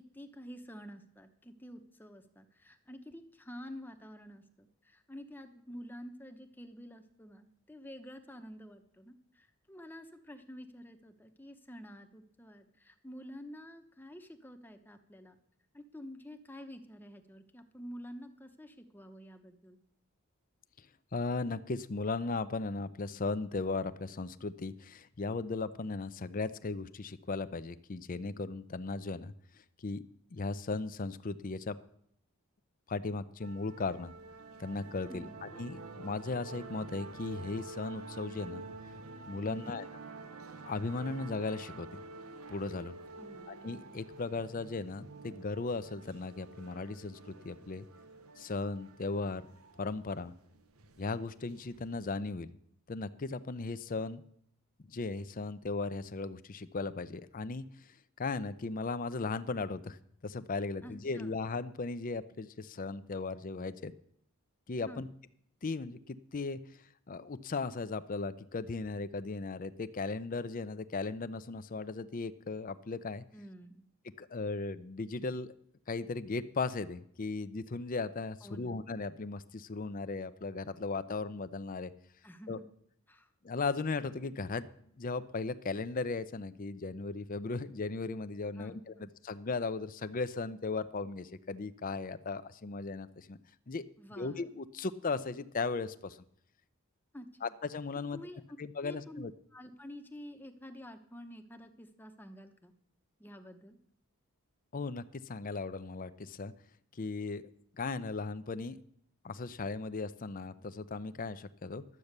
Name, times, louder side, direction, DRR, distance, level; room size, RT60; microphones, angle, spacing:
voice 1, 0.0-15.4 15.7-19.8 35.1-35.4 39.4-39.8 43.2-43.5 60.8-61.4 64.9-65.1 73.3-73.8 78.4-78.8 82.2-82.7 83.1-83.3 88.6-89.1 94.0-94.5 97.1-97.5 98.1-99.2 99.5-102.7 103.2-103.8, equal, 10° left, 6 dB, 0.9 m, -49 dB
voice 2, 21.1-29.3 29.8-30.0 30.3-31.8 32.9-34.1 34.6-38.6 39.3-39.9 40.7-42.0 42.5-43.0 43.6-47.8 48.4-49.4 49.8-50.3 51.0-52.5 52.9-54.2 54.9-57.7 58.2-63.9 64.7-65.1 65.6-66.6 67.1-73.2 74.2-75.5 75.9-81.9 82.5-82.6 83.4-84.7 85.0-88.8 89.2-93.4 93.7-93.8 94.2-96.2 97.4-98.2 98.6-99.3 104.7-106.5 107.0-107.4 107.8-108.8 109.2-111.8, left 3 dB, 40° left, 13 dB, 0.5 m, -37 dB
sound 1, 33.4-52.1, right 2 dB, 75° right, 0.9 m, -49 dB
12.0 x 8.5 x 6.6 m, 0.70 s
head